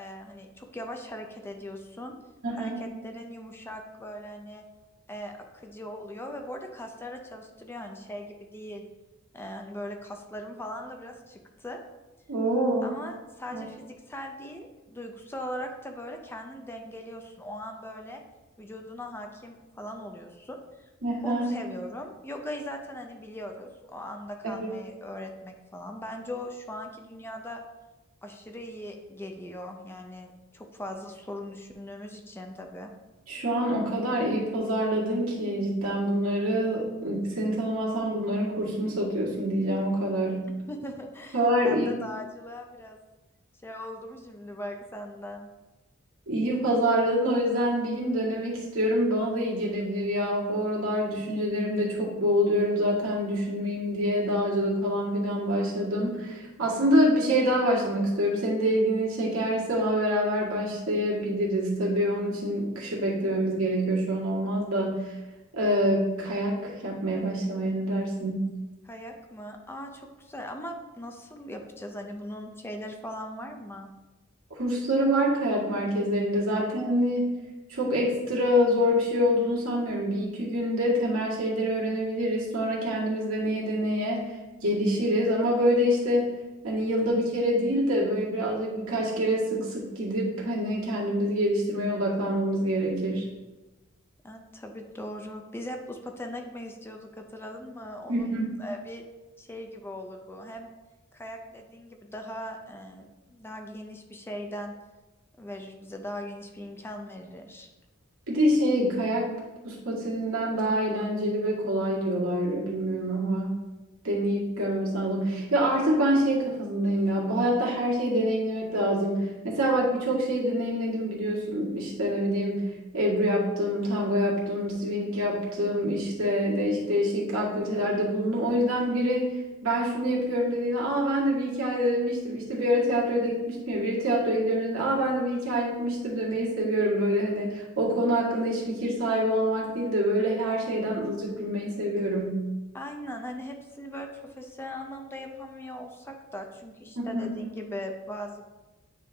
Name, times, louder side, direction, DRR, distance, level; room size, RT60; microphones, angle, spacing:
voice 1, 0.0-2.1 2.6-4.6 5.1-8.8 9.3-11.8 12.8-18.2 18.6-20.9 21.2-27.6 28.2-32.9 40.5-43.0 43.6-45.5 68.8-73.9 94.2-99.0 99.4-100.7 101.1-104.7 105.4-107.7 142.7-148.4, left 1 dB, 10° left, 3 dB, 0.5 m, -40 dB
voice 2, 2.4-2.8 12.3-12.9 13.5-13.6 21.0-21.5 24.6-24.7 33.3-40.5 41.3-41.9 46.3-65.2 65.5-68.5 74.5-77.3 77.7-86.3 86.6-93.2 98.1-98.5 108.3-113.6 114.0-142.5 147.0-147.3, equal, 85° right, -5 dB, 1.9 m, -26 dB
9.2 x 3.3 x 3.3 m, 1.1 s
head